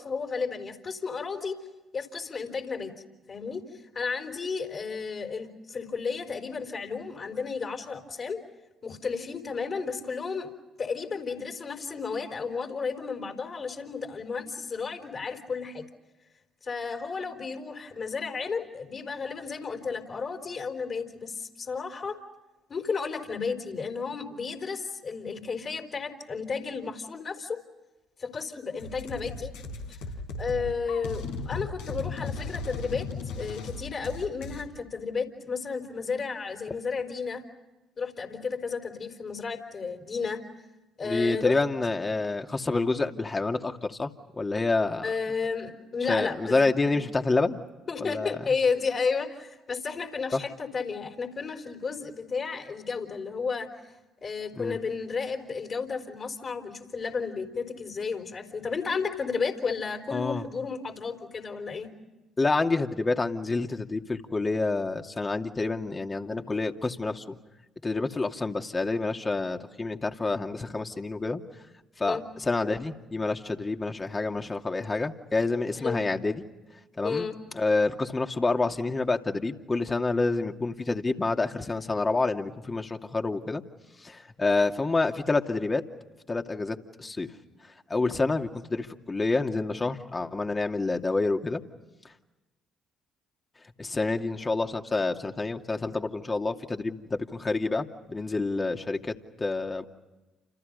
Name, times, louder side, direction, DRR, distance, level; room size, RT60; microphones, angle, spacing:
voice 1, 0.0-1.6 1.9-2.9 3.3-3.6 3.9-8.4 8.8-10.5 10.8-15.8 16.6-22.2 22.7-27.6 28.2-29.5 29.9-30.0 30.4-33.1 33.4-37.4 38.0-40.4 41.0-41.6 45.0-46.6 46.9-47.0 47.9-53.7 54.2-61.9 72.0-72.2 75.8-76.0 77.0-77.3, left 5 dB, 45° left, 3 dB, 4.6 m, -32 dB
sound 1, 28.8-34.6, left 3 dB, 75° left, 4.7 m, -36 dB
voice 2, 41.0-44.1 44.4-45.0 46.1-47.6 48.0-48.4 50.3-50.4 54.6-54.8 60.1-60.4 62.4-67.4 67.8-71.4 72.0-76.3 77.0-77.3 77.6-83.6 84.0-85.8 86.3-87.3 87.9-91.6 93.8-99.9, left 3 dB, 25° left, 4 dB, 2.6 m, -28 dB
30.0 x 29.0 x 5.5 m, 1.1 s
hypercardioid pair, 50°, 0 cm